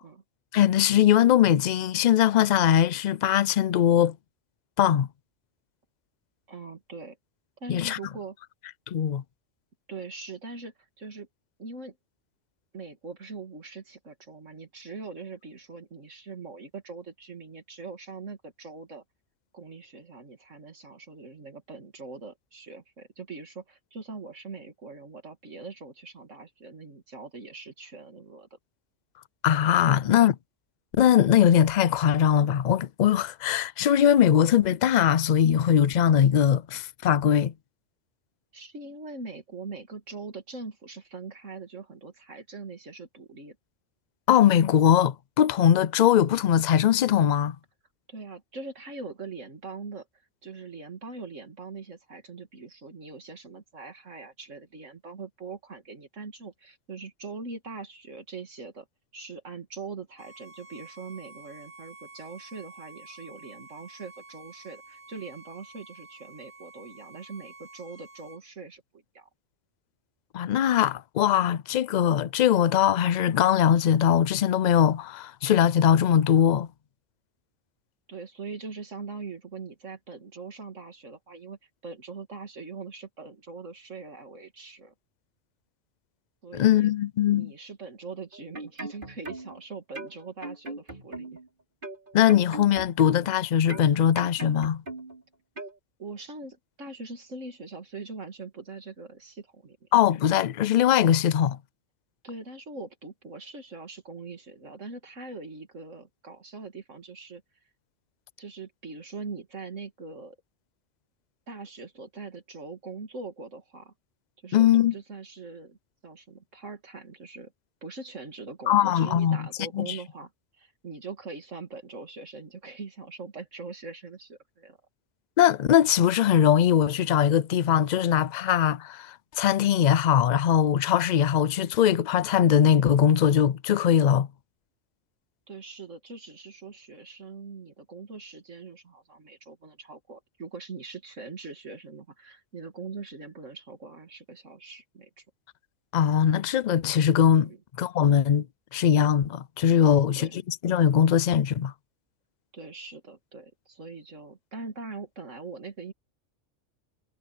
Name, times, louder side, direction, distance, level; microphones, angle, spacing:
voice 1, 0.5-4.2 4.8-5.1 7.7-8.0 8.9-9.2 29.4-30.3 31.0-37.5 44.3-47.6 70.3-76.7 86.5-87.5 92.1-94.8 99.9-101.6 114.5-114.9 118.7-119.5 119.7-119.9 125.4-134.3 145.9-147.5 147.8-148.5 148.7-151.7, left 9 dB, 60° left, 0.4 m, -21 dB
voice 2, 6.5-7.2 7.6-8.4 9.9-11.3 11.6-12.0 12.7-19.0 19.5-28.6 38.5-43.6 48.1-50.1 50.4-58.9 59.1-69.3 78.1-81.6 81.8-84.9 86.4-86.9 87.3-91.4 96.0-99.9 102.2-107.4 108.4-110.4 111.5-113.9 114.4-115.8 116.0-117.5 117.8-120.3 120.6-124.8 135.5-145.2 147.4-147.6 149.8-150.4 152.5-155.9, right 4 dB, 75° right, 2.8 m, -42 dB
Bowed string instrument, 60.2-68.4, right 3 dB, 5° left, 3.2 m, -50 dB
sound 1, 88.3-89.6 89.9-91.5 91.8-93.3 93.7-95.2 95.6-95.7, right 2 dB, 40° right, 5.4 m, -39 dB
omnidirectional pair, 1.3 m